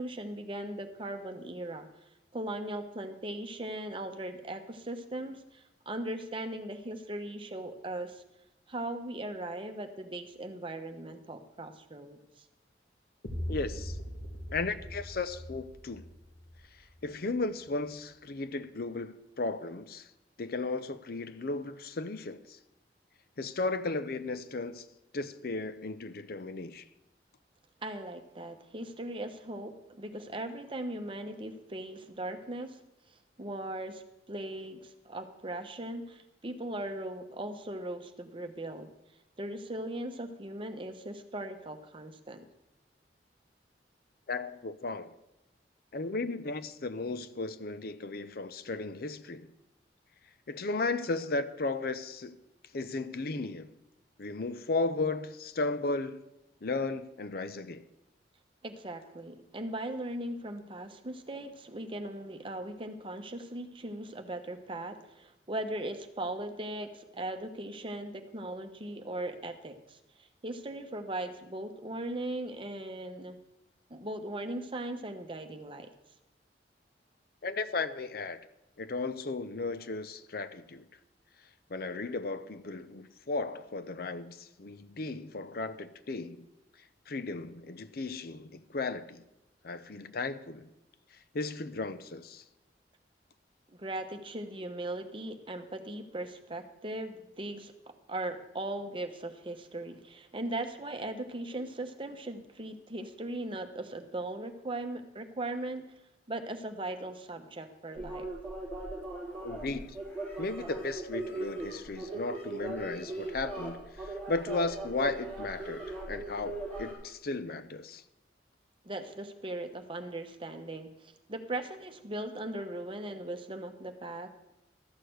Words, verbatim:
Revolution began the carbon era. Colonial plantation altered ecosystems. Understanding the history show us how we arrive at today's environmental crossroads. Yes, and it gives us hope too. If humans once created global problems, they can also create global solutions. Historical awareness turns despair into determination. I like that. History as hope because every time humanity faced darkness, wars, plagues, oppression, people are ro- also rose to rebuild. The resilience of human is historical constant. That's profound. And maybe that's the most personal takeaway from studying history. It reminds us that progress isn't linear. We move forward, stumble, learn, and rise again. Exactly. And by learning from past mistakes, we can only uh, we can consciously choose a better path, whether it's politics, education, technology, or ethics. History provides both warning and both warning signs and guiding lights. And if I may add, it also nurtures gratitude. When I read about people who fought for the rights we take for granted today, freedom, education, equality, I feel thankful. History grounds us. Gratitude, humility, empathy, perspective, these are all gifts of history. And that's why education system should treat history not as a dull requirement, requirement but as a vital subject for life. Indeed, maybe the best way to learn history is not to memorize what happened, but to ask why it mattered and how it still matters. That's the spirit of understanding. The present is built on the ruin and wisdom of the past.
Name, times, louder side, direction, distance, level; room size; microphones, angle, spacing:
voice 1, 0.0-1.9 2.3-8.2 8.7-12.2 27.8-32.8 33.4-34.0 34.3-38.9 39.4-42.4 58.6-73.4 73.9-75.9 93.8-97.7 98.1-105.8 106.3-108.3 118.8-124.3, right 1 dB, 30° right, 0.9 m, -39 dB
sound 1, 13.2-17.2, equal, 75° left, 1.7 m, -40 dB
voice 2, 13.5-14.0 14.5-16.0 17.0-20.1 20.4-22.6 23.4-24.8 25.1-26.8 44.3-45.2 45.9-49.5 50.5-52.3 52.7-53.7 54.2-56.2 56.6-57.8 77.4-78.4 78.8-80.9 81.7-86.5 87.1-89.2 89.6-90.7 91.3-92.4 109.4-110.0 110.4-118.0, left 3 dB, 55° left, 0.6 m, -35 dB
sound 2, 108.0-116.9, right 2 dB, 10° left, 4.4 m, -39 dB
13.0 x 6.6 x 7.8 m
head